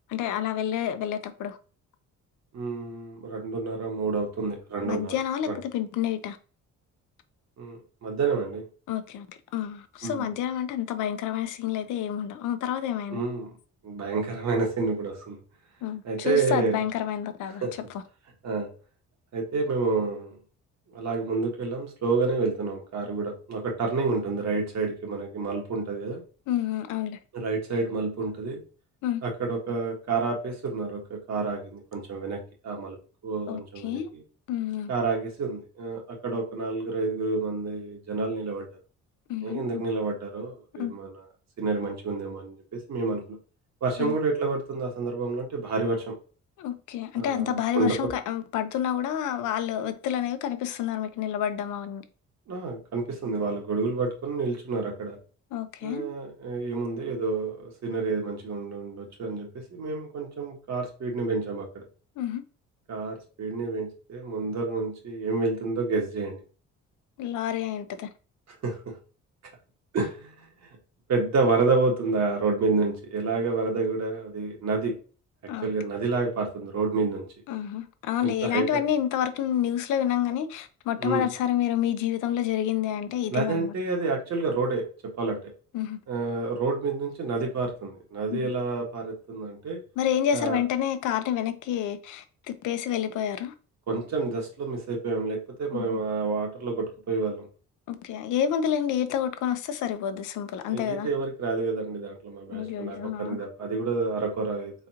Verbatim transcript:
అంటే అలా వెళ్ళే వెళ్ళేటప్పుడు. హ్మ్. రెండున్నర, మూడు అవుతుంది. రెండున్నర మధ్యాహ్నమా? రెం లేకపోతే మిడ్ నైటా? హ్మ్. మధ్యాహ్నం అండి. ఓకే. ఓకే. హ్మ్. సో, హ్మ్. మధ్యాహ్నం అంటే అంత భయంకరమైన సీన్‌లయితే ఏముండవు. హ్మ్. తర్వాతేమైంది? హ్మ్. భయంకరమైన సీన్ ఇప్పుడొస్తుంది. హ్మ్. అయితే చూస్తా అది భయంకరమైందో కాదో చెప్పు. ఆ! అయితే మేము అలాగే ముందుకు వెళ్ళాం. స్లోగానే వెళ్తున్నాం కారు గూడా. ఒక టర్నింగ్ ఉంటుంది రైట్ సైడ్‌కి మనకి మలుపుంటది గదా! హ్మ్. హ్మ్. అవునులే. Right side మలుపుంటది. హ్మ్. అక్కడ ఒక కార్ ఆపేసి ఉన్నారు. ఒక కార్ ఆగింది కొంచెం వెనక్కి. ఆ మలుపుకు కొంచెం ఓకే. వెనక్కి హ్మ్. కార్ ఆగేసి ఉంది. ఆహ్, అక్కడ ఒక నలుగురు, ఐదుగురు మంది జనాలు నిలబడ్డారు. హుహు. ఎందుకు నిలబడ్డారో హ్మ్. ఏమన్నా సీనరీ మంచిగుందేమో అని జెప్పేసి మేమనుకున్నాం. వర్షం హ్మ్. గూడా ఎట్లా పడుతుంది ఆ సందర్భంలో అంటే భారీ వర్షం. ఓకే. అంటే అంత ఆహ్, భారీ వర్షం క కుండపోత ఆహ్, పడుతున్నా గూడా వాళ్ళు వ్యక్తులనేవి కనిపిస్తున్నారు మీకు నిలబడ్డం అవన్నీ. ఆ! కనిపిస్తుంది. వాళ్ళు గొడుగులు పట్టుకొని నిల్చున్నారక్కడ. ఓకే. ఆహ్, ఏముంది ఏదో సీనరీ మంచిగా ఉండుండొచ్చు అని జెప్పేసి మేము కొంచెం కార్ స్పీడ్‌ని పెంచామక్కడ. హుహు. కార్ స్పీడ్‌ని పెంచితే ముందర నుంచి ఏం వెళ్తుందో గెస్ జేయండి. లారీ అయుంటది. పెద్ద వరద పోతుంది ఆ రోడ్ మీద నుంచి. ఎలాగ వరద గూడా అది నది. యాక్చువల్‌గా ఓకే. నదిలాగా పారుతుంది రోడ్ మీద నుంచి. హుహు. అవునులే. ఎంత హైట్ అన్ ఇలాంటివన్నీ ఇంతవరకు న్యూస్‌లో విన్నాం గానీ, హ్మ్. మొట్టమొదటిసారి మీరు మీ జీవితంలో జరిగింది అంటే ఇదే నది అంటే అనమాట. అది యాక్చువల్‌గా రోడే చెప్పాలంటే. హుహు. ఆహ్, రోడ్ మీద నుంచి నది పారుతుంది. నది హుహు. ఎలా పారుతుందంటే మరేం చేశారు? ఆహ్, వెంటనే కార్‌ని వెనక్కి తిప్పేసి వెళ్ళిపోయారా? కొంచెం జస్ట్‌లో మిస్ అయిపోయాం. లేకపోతే హుహు. మనం ఆ వాటర్‌లో కొట్టుకుపోయేవాళ్ళం. ఓకే. ఏముందిలెండి ఈత కొట్టుకొనొస్తే సరిపోద్ది సింపుల్. అంతే ఈత గదా! ఎవరికీ రాదు గదండీ దాంట్లో మేము వేసుకున్న అయ్యయ్యో! ఒక్కరికి తప్ప. అది గూడా అరకొర ఈత.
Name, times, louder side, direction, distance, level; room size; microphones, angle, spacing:
voice 1, 0.1-1.6 4.8-6.4 8.9-13.2 15.8-17.6 26.5-27.2 29.0-29.2 33.5-34.1 34.5-34.9 39.3-39.8 40.7-40.9 44.0-44.2 46.6-52.0 55.5-56.1 62.2-62.4 67.2-68.1 75.5-75.7 77.5-83.7 85.7-86.0 88.3-88.5 90.0-92.2 92.6-93.5 95.7-96.0 97.9-101.1 102.5-103.4, left 10 dB, 85° left, 0.7 m, -29 dB
voice 2, 2.5-5.1 5.4-5.6 7.6-8.7 10.0-10.3 13.1-13.5 13.8-15.4 16.0-16.8 17.6-17.8 18.4-18.7 19.3-20.4 20.9-26.2 27.3-28.6 29.2-33.0 33.2-34.2 34.9-38.7 39.4-41.1 41.6-43.4 43.8-46.1 47.1-48.1 52.5-55.2 55.8-61.8 62.9-66.4 68.6-68.9 69.9-70.5 71.1-75.0 75.6-77.3 78.2-78.8 81.0-81.3 83.3-85.5 86.1-89.8 90.3-90.6 93.9-97.5 100.7-104.7, right 3 dB, 60° right, 1.6 m, -29 dB
4.1 x 3.7 x 2.8 m
cardioid pair, 90°, 30 cm